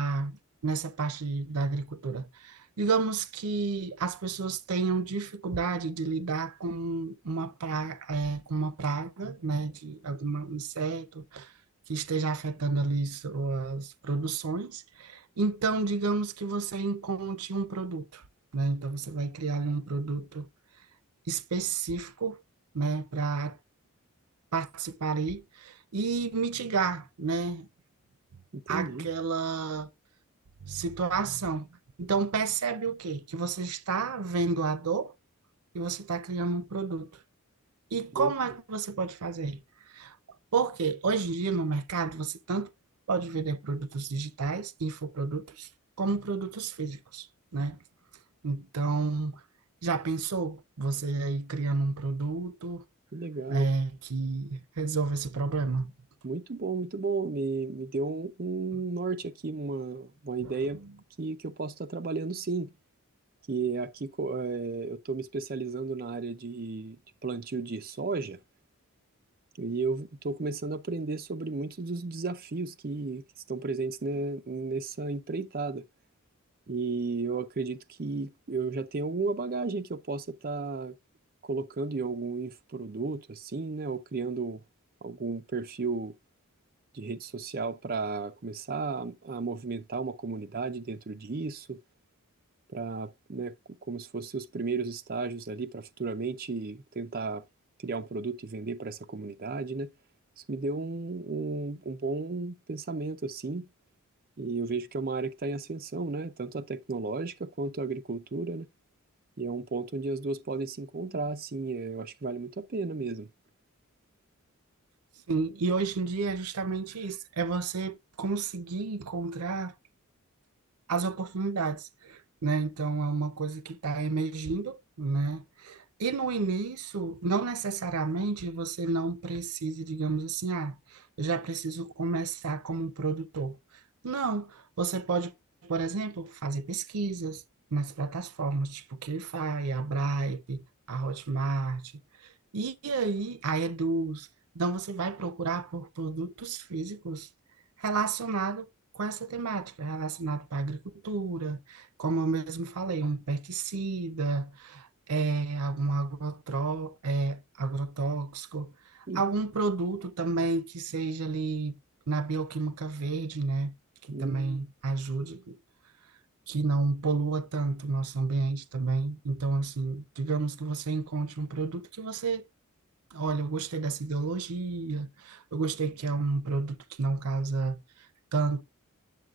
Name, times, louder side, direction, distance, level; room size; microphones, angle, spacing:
voice 1, 0.0-11.5 11.9-18.2 18.5-20.5 21.3-22.4 22.7-23.6 24.5-27.7 28.7-29.9 30.6-31.7 32.0-35.1 35.7-37.2 37.9-39.6 39.9-40.2 40.5-42.7 43.1-45.7 46.0-47.3 47.5-47.8 48.4-49.4 49.8-52.8 53.5-55.9 60.4-60.9 115.3-119.7 120.9-133.6 134.0-135.3 135.6-137.4 137.7-141.9 142.5-144.3 144.5-147.3 147.8-148.7 148.9-161.7 162.1-163.7 164.0-165.6 166.5-172.5 173.1-177.8 178.3-178.6, right 4 dB, 90° right, 0.6 m, -31 dB
voice 2, 28.5-29.1 38.1-38.3 53.1-53.7 56.2-60.8 61.2-62.7 63.5-68.4 69.6-75.9 76.7-81.0 81.4-84.6 85.0-86.1 86.9-91.8 92.7-93.5 93.9-97.4 97.8-99.9 100.4-103.7 104.4-108.7 109.4-113.3 159.1-159.2 164.1-164.7, right 3 dB, 40° right, 0.5 m, -33 dB
9.3 x 7.2 x 2.4 m
head